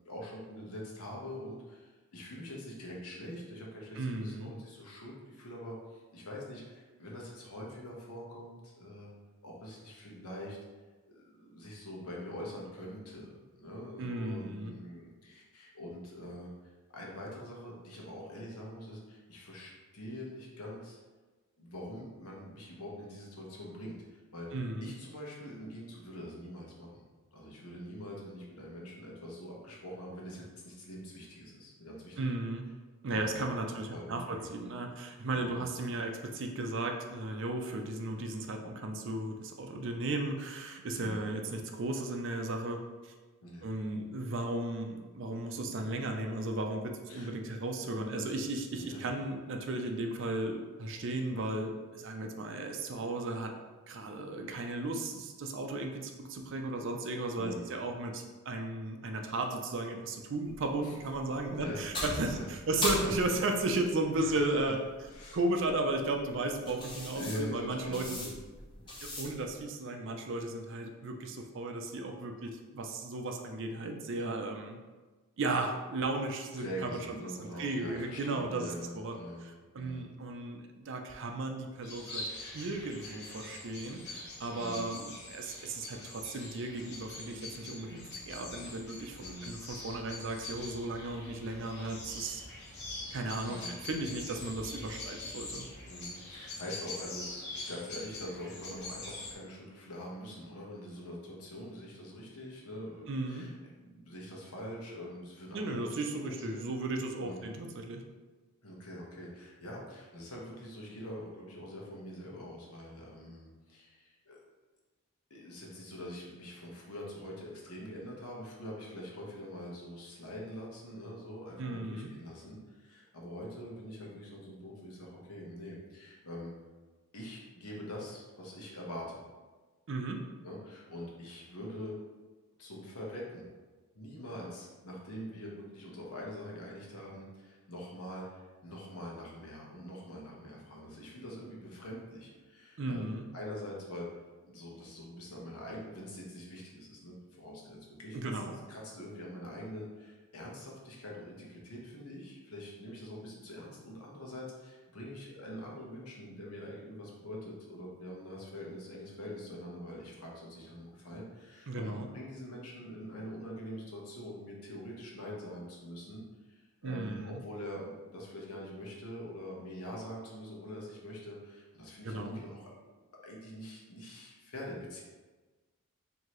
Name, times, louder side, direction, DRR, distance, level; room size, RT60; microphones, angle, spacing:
voice 1, 0.0-9.1 9.4-10.6 11.1-21.0 21.6-24.5 24.8-27.0 27.3-32.3 33.1-33.4 33.7-34.5 35.3-35.7 41.0-41.2 43.4-43.6 47.1-47.3 48.7-49.1 57.4-57.7 60.8-60.9 61.6-63.4 64.2-64.5 65.1-65.4 66.3-66.4 67.1-68.3 68.7-68.8 76.5-80.1 84.6-84.8 89.2-89.5 93.4-93.7 95.9-106.7 107.2-107.4 108.6-114.4 115.3-126.5 127.1-129.2 130.4-132.0 132.6-133.5 133.9-143.1 143.3-144.1 144.4-172.7 173.2-175.0, equal, 85° left, -2 dB, 1.0 m, -44 dB
voice 2, 4.0-4.5 14.0-14.7 24.5-24.9 32.2-32.6 33.0-42.8 43.0-43.1 43.6-53.5 53.9-64.8 65.3-68.3 69.0-74.8 75.4-77.0 77.4-79.1 79.4-82.3 82.5-92.4 93.1-95.7 103.1-103.4 105.5-108.0 121.6-122.1 129.9-130.2 142.8-143.2 148.1-148.6 161.7-162.1 166.8-167.4 172.0-172.4, right 2 dB, 55° right, 4 dB, 0.4 m, -35 dB
sound 1, 60.4-69.6, left 1 dB, 20° left, 0.7 m, -41 dB
sound 2, 81.8-99.3, left 2 dB, 50° left, 0.9 m, -44 dB
4.6 x 2.8 x 3.0 m, 1.3 s
head